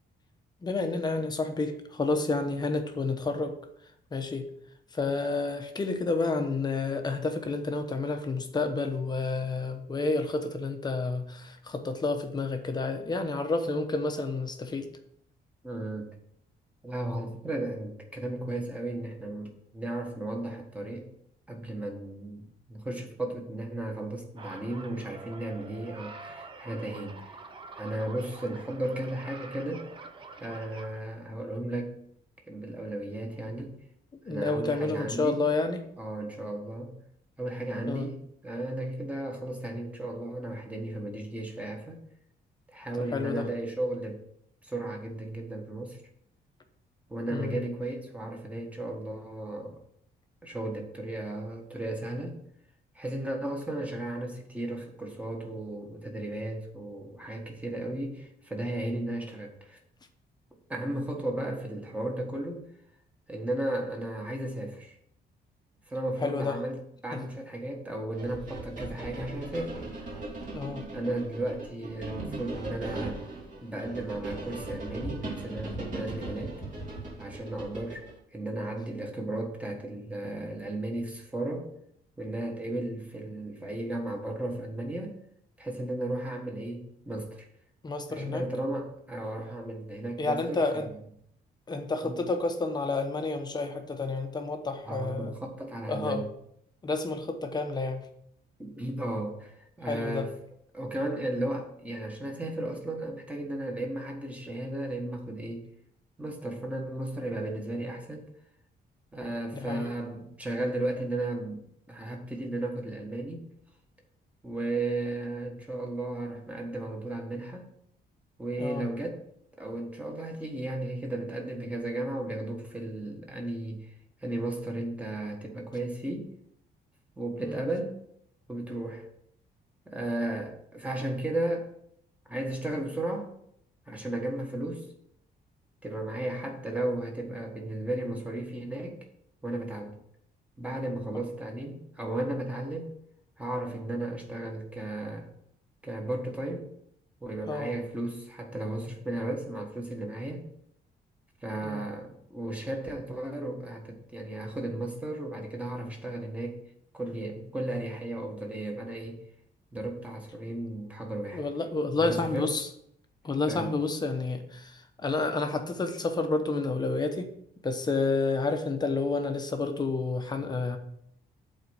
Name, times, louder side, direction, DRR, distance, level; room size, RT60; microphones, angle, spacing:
voice 1, 0.6-3.5 4.1-4.5 4.9-14.9 34.3-35.8 37.9-38.1 43.1-43.5 47.3-47.6 66.2-66.6 67.1-67.2 70.5-70.8 87.8-88.4 90.2-90.9 91.7-95.3 95.9-96.2 96.8-98.0 99.9-100.3 109.7-109.9 118.6-118.9 127.4-127.6 147.4-147.7 151.6-151.8 161.3-162.7 163.2-167.3 167.6-170.8, left 3 dB, 25° left, 6 dB, 0.9 m, -30 dB
voice 2, 15.6-16.1 16.8-21.1 21.5-27.4 27.7-29.8 30.4-32.0 32.5-33.7 34.3-35.4 36.0-37.0 37.4-42.0 42.7-44.2 44.6-46.0 47.1-49.8 50.4-52.4 52.9-59.8 60.7-62.6 63.3-64.9 65.9-69.9 70.9-73.2 73.6-76.6 77.2-81.7 82.2-85.2 85.6-87.5 88.1-91.0 92.0-92.2 94.8-96.3 98.6-100.4 100.7-105.7 106.2-108.3 109.1-113.4 114.4-117.7 118.4-119.2 119.6-123.9 124.2-126.3 127.2-128.0 128.5-129.1 129.8-131.7 132.3-133.3 133.9-134.9 135.8-139.0 139.4-140.0 140.6-142.9 143.4-145.3 145.8-146.7 147.2-150.4 151.4-156.6 156.9-159.2 159.7-161.4 162.0-162.5 163.5-163.7, right 1 dB, 10° right, 1 dB, 1.4 m, -35 dB
sound 1, 24.4-31.0, right 3 dB, 30° right, 0.7 m, -46 dB
sound 2, 68.2-78.1, right 2 dB, 45° right, 2.9 m, -39 dB
8.1 x 4.2 x 6.3 m, 0.71 s
cardioid pair, 155°, 17 cm